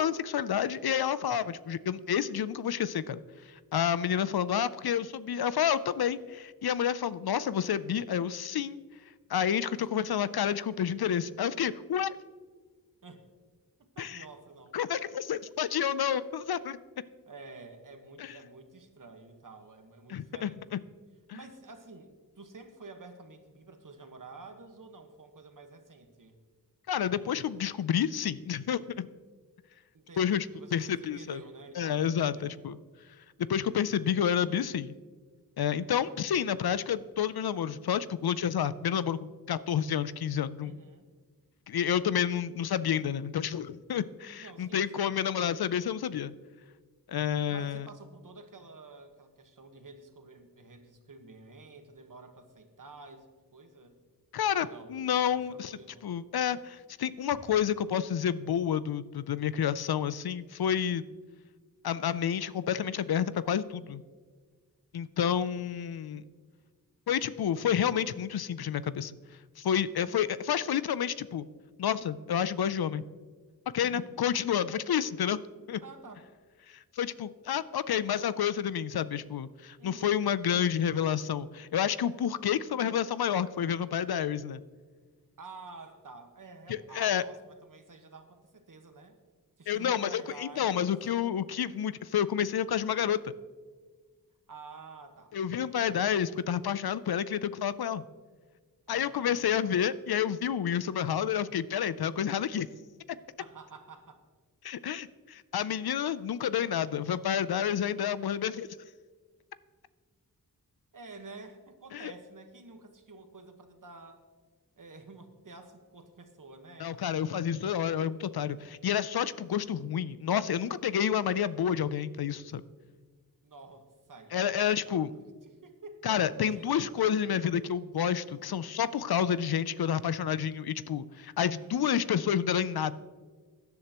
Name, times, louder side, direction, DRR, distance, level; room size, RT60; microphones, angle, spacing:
voice 1, 0.0-3.2 3.7-8.8 9.3-12.2 14.0-14.2 14.7-16.8 18.2-18.3 20.1-20.8 21.3-21.4 26.9-29.1 30.2-30.5 30.7-31.4 31.8-32.8 33.5-34.9 35.6-40.8 41.7-46.3 47.1-47.9 54.3-61.0 61.8-64.0 64.9-66.2 67.1-69.2 69.6-71.5 71.8-73.0 73.7-75.4 75.7-75.8 76.7-84.6 86.7-87.2 89.7-93.3 95.3-98.0 98.9-102.7 104.6-108.7 111.9-112.1 116.8-122.6 124.3-125.1 126.0-133.0, left 9 dB, 85° left, 16 dB, 0.5 m, -29 dB
voice 2, 13.8-14.8 17.3-20.8 21.3-26.4 29.9-32.6 35.9-36.2 40.6-41.1 44.4-45.5 47.5-54.0 54.5-56.1 65.2-65.8 73.8-74.1 75.8-76.3 79.8-80.2 85.4-89.2 89.6-90.9 94.5-95.3 95.7-96.1 98.9-99.9 103.4-104.2 110.9-114.2 114.8-117.0 123.4-127.1 131.6-132.1, right 3 dB, 60° right, 6 dB, 1.4 m, -50 dB
17.0 x 10.5 x 3.0 m, 1.5 s
wide cardioid pair, 70°, 37 cm